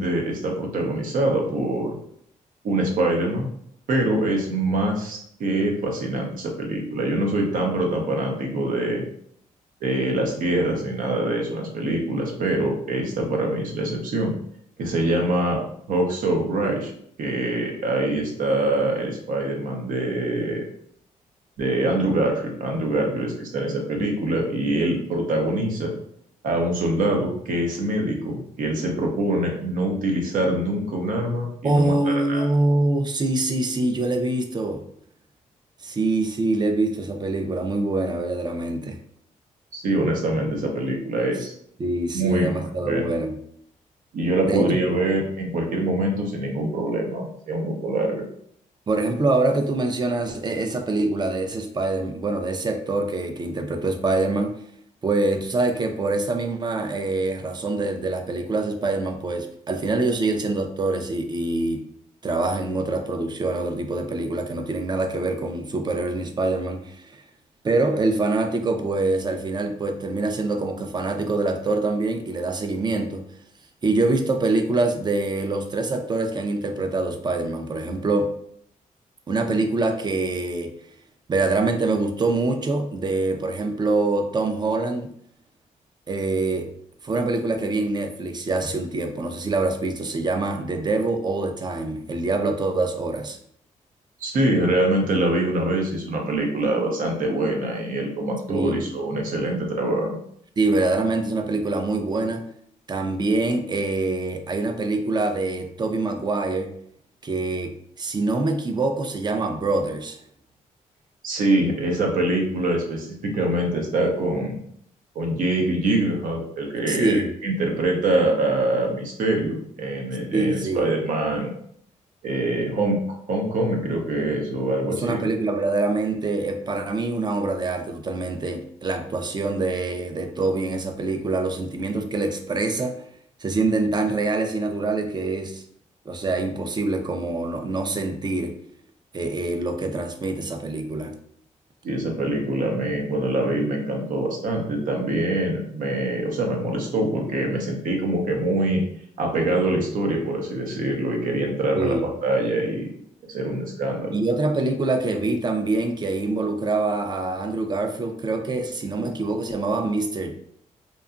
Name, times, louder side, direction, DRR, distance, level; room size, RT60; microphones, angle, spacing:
voice 1, 0.0-2.0 2.6-3.5 3.9-9.0 9.8-14.4 14.8-15.6 15.9-16.9 17.2-20.6 21.6-25.9 26.4-32.5 39.7-41.5 42.1-43.1 44.1-48.2 94.2-100.2 111.2-114.6 115.2-121.6 122.2-123.0 123.3-125.3 141.8-148.8 149.2-152.9 153.2-154.2, right 1 dB, 80° right, 1 dB, 0.7 m, -24 dB
voice 2, 31.6-34.8 35.8-39.0 41.8-43.4 44.4-44.8 48.9-54.6 55.0-61.8 62.2-67.2 67.6-73.2 73.8-78.3 79.3-80.7 81.3-85.1 86.1-86.7 87.0-93.4 98.5-98.9 100.6-102.4 102.9-106.7 107.2-110.2 116.9-117.3 120.3-120.9 125.0-133.0 133.4-135.6 136.1-138.6 139.1-141.2 151.7-152.1 154.1-160.3, right 2 dB, 30° right, 6 dB, 0.4 m, -25 dB
2.8 x 2.3 x 2.4 m, 0.66 s
cardioid pair, 80°, 14 cm